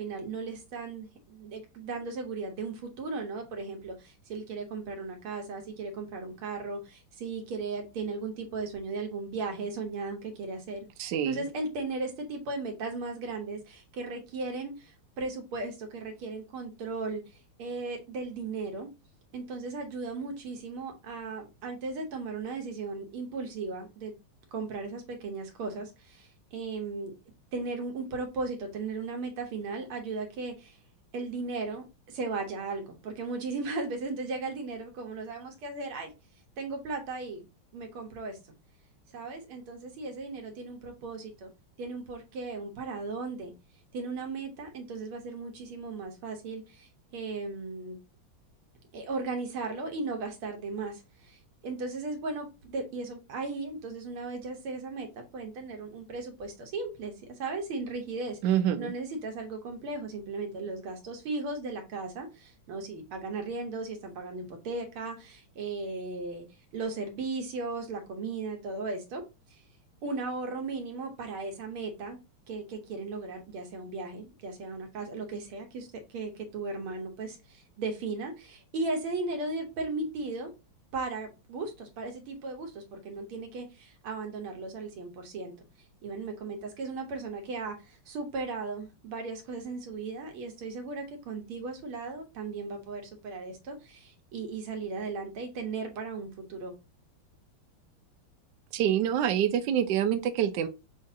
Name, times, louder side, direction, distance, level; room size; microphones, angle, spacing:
voice 1, 0.0-10.9 11.3-17.2 17.6-18.9 19.3-24.1 24.5-27.1 27.5-30.8 31.1-36.1 36.6-37.5 37.7-38.4 39.1-41.5 41.8-43.5 43.9-48.0 48.9-57.1 57.4-66.4 66.7-69.2 69.5-69.6 70.0-72.2 72.5-75.9 76.1-80.5 80.9-85.5 86.0-96.8, right 3 dB, 90° right, 1.9 m, -36 dB
voice 2, 11.0-11.4 58.4-58.9 98.7-100.7, right 10 dB, 70° right, 1.1 m, -26 dB
6.3 x 2.4 x 2.7 m
omnidirectional pair, 2.3 m